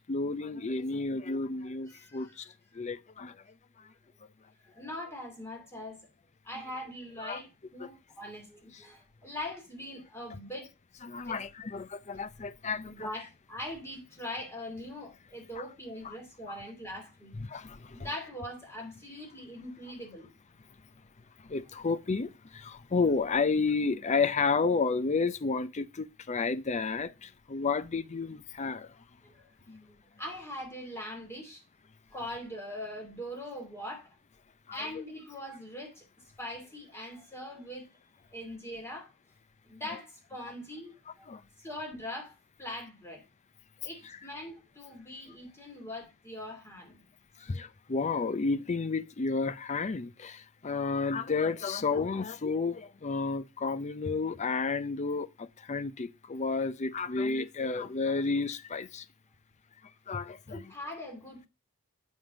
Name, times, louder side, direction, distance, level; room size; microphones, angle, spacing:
voice 1, 0.1-3.4 3.8-3.9 7.2-7.4 7.8-7.9 11.0-13.1 15.6-15.7 16.0-16.2 16.5-16.6 17.3-18.0 21.4-28.9 29.7-29.9 34.7-34.9 41.3-41.4 47.4-59.0 60.1-60.6, left 4 dB, 30° left, 0.5 m, -31 dB
voice 2, 1.9-2.4 2.7-2.8 4.6-6.1 6.4-10.7 11.2-11.4 12.9-17.3 18.0-20.3 29.2-29.5 29.9-31.6 32.1-34.1 34.7-36.0 36.4-37.9 38.3-39.1 39.6-41.3 41.6-43.2 43.8-47.0 60.5-61.5, left 1 dB, 10° left, 2.7 m, -42 dB
7.8 x 5.2 x 5.1 m
head